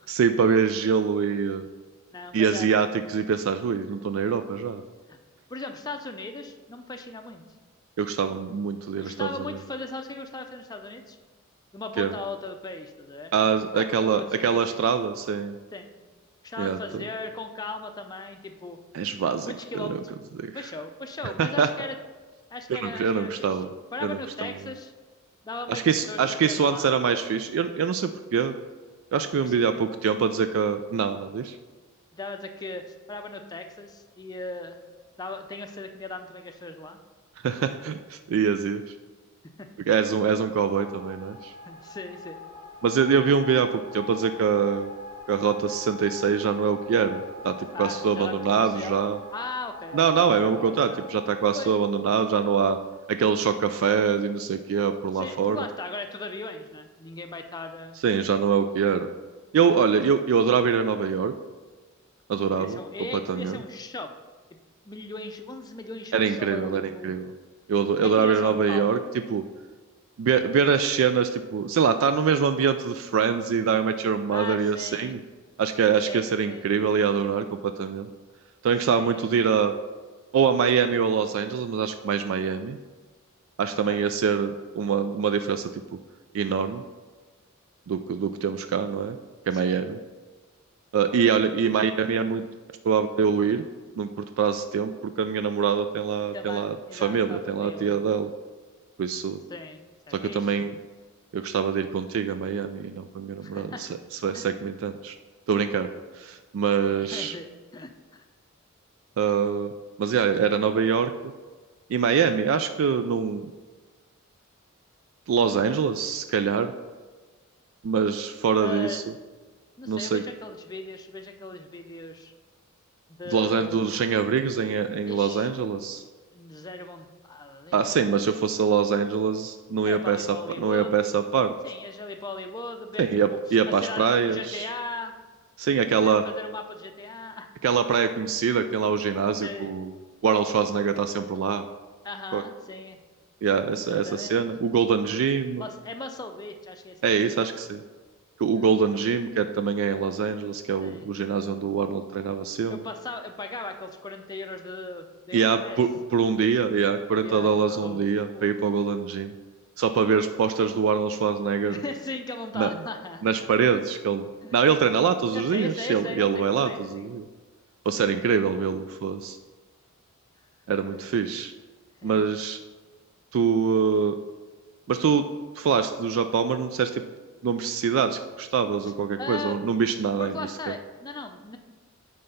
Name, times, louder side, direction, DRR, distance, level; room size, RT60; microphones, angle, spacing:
voice 1, 0.1-1.6 2.3-4.8 8.0-9.6 12.0-12.1 13.3-15.5 16.6-17.0 18.9-20.0 20.4-20.5 21.2-21.7 22.7-23.7 24.0-24.5 25.7-28.5 29.1-31.6 37.4-38.8 39.9-41.5 42.8-44.9 45.3-49.2 49.9-52.8 53.1-55.7 58.0-59.1 59.5-61.3 62.3-62.8 63.1-63.6 66.1-67.3 67.7-69.0 69.3-69.4 70.2-75.2 75.6-78.1 78.6-79.7 80.3-82.8 83.6-85.8 86.3-86.8 87.9-89.2 89.5-90.0 90.9-92.4 92.8-93.6 94.0-94.1 94.4-98.3 99.0-99.4 100.1-100.7 101.3-105.2 105.5-105.9 106.2-107.3 109.2-109.7 110.0-111.1 111.9-113.5 115.3-116.7 117.8-119.0 119.9-120.2 123.3-126.0 127.7-131.5 133.0-134.7 135.6-136.2 137.6-139.9 140.2-141.6 142.3-142.4 143.4-145.6 147.0-147.8 148.4-152.8 155.3-159.3 159.8-161.8 162.5-162.7 163.2-164.3 164.5-167.3 167.9-169.4 170.7-171.5 172.0-172.6 173.3-174.2 174.9-175.3 175.6-177.0 177.4-180.3 180.7-180.8, right 6 dB, 70° right, 9 dB, 0.3 m, -24 dB
voice 2, 2.1-3.4 5.1-5.2 5.5-7.4 8.9-11.2 11.7-13.3 13.7-14.8 15.7-15.9 16.4-18.8 19.4-20.0 20.5-22.0 22.5-23.6 23.9-24.9 25.4-26.9 29.4-29.8 32.1-34.8 35.2-37.0 39.6-39.7 41.7-42.5 47.7-49.0 49.3-51.0 51.5-51.7 55.1-58.0 60.1-60.2 62.5-64.1 64.8-67.2 68.2-69.0 74.3-75.2 76.1-76.7 79.0-79.3 83.7-84.1 89.5-89.8 96.3-98.0 99.5-100.6 103.4-103.8 104.3-104.4 107.1-107.5 107.7-108.2 118.6-119.0 119.8-122.3 123.1-123.8 125.1-125.5 126.3-128.0 129.8-131.1 131.6-133.4 133.7-135.1 136.0-137.6 137.9-138.0 139.4-139.7 142.0-143.0 143.9-144.5 145.6-147.4 148.5-148.8 150.8-151.1 152.7-155.8 157.2-158.6 161.7-163.8 164.4-164.5 165.3-167.2 167.9-168.0 172.0-172.3 178.8-178.9 179.2-179.6 180.2-181.6, left 2 dB, 20° left, 6 dB, 0.5 m, -38 dB
sound 1, 40.7-51.9, left 4 dB, 15° right, 2.1 m, -43 dB
9.0 x 3.3 x 5.5 m, 1.3 s
head